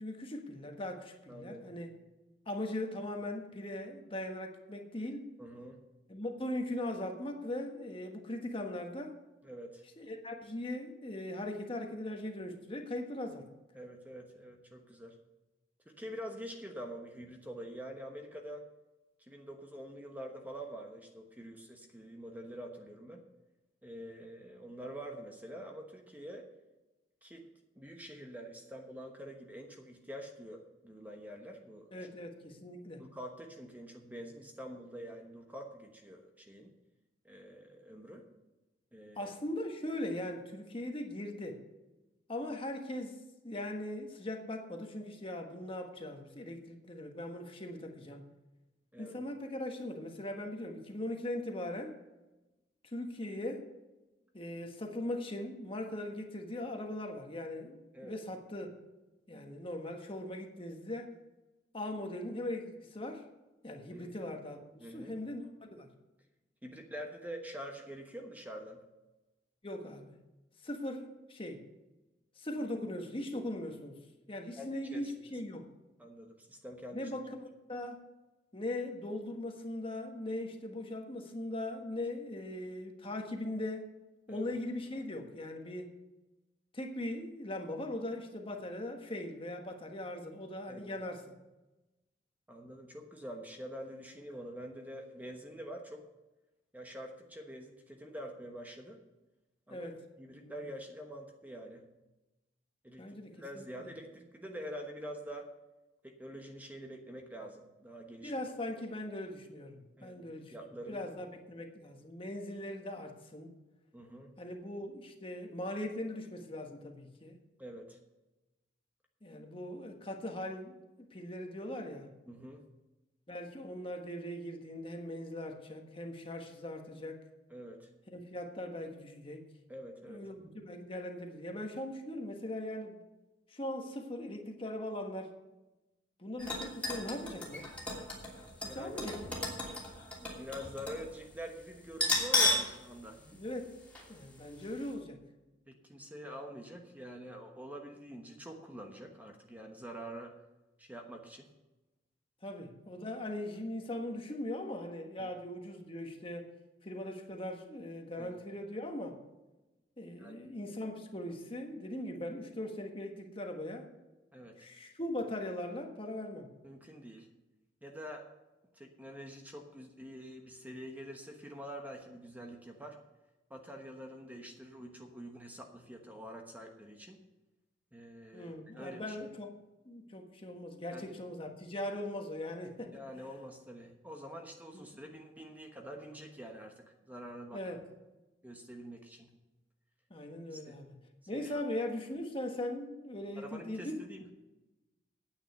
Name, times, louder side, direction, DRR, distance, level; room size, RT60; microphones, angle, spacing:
voice 1, 0.0-1.9 2.5-5.3 6.1-9.2 10.0-13.4 31.9-33.0 39.2-41.6 42.3-43.2 43.4-48.3 49.0-52.0 52.8-53.7 54.3-58.7 59.3-61.1 61.7-63.3 63.6-65.9 69.6-70.2 70.6-71.6 72.4-74.0 74.3-75.7 76.9-78.0 78.5-83.9 84.3-85.9 86.7-91.2 99.7-99.9 100.4-100.5 103.0-103.9 108.2-110.5 110.9-113.5 114.4-117.4 119.2-120.7 121.0-122.1 123.3-127.2 128.1-129.5 130.1-133.0 133.5-135.3 136.2-137.7 138.6-139.2 143.2-143.7 144.1-145.2 152.4-156.5 156.8-159.2 160.0-163.9 164.6-166.5 178.3-179.5 179.8-183.3 184.7-185.0 187.5-187.8 190.1-190.9 191.3-193.9, left 1 dB, 30° left, 3 dB, 1.4 m, -40 dB
voice 2, 1.3-1.8 5.4-5.8 9.4-9.8 13.7-15.2 15.9-18.6 19.2-23.2 23.8-26.5 27.2-27.5 27.8-32.0 33.0-36.7 37.2-38.3 38.9-39.3 48.9-49.2 57.9-58.2 63.9-64.1 64.8-65.2 66.6-68.8 74.6-75.1 76.0-77.1 84.3-84.5 90.7-90.9 92.5-96.0 96.7-99.0 99.7-99.9 100.2-101.9 102.8-105.5 106.0-108.3 110.0-110.2 110.5-111.0 113.9-114.3 117.6-118.0 122.3-122.6 127.5-127.9 129.7-130.2 138.6-139.0 140.2-143.2 145.7-150.4 150.8-151.5 155.2-155.3 158.2-158.3 160.2-160.3 164.3-164.7 166.6-167.3 167.8-168.3 168.7-173.0 173.5-177.2 177.9-179.2 180.9-181.1 182.9-187.6 188.4-189.3 190.5-190.8 191.3-191.5 193.4-194.3, equal, 10° right, 3 dB, 1.1 m, -46 dB
sound 1, 136.4-141.1 141.3-141.4 141.9-142.7 143.1-143.2 144.0-144.1 144.5-144.6, left 2 dB, 10° left, 2.9 m, -33 dB
9.7 x 8.9 x 6.8 m, 1.0 s
head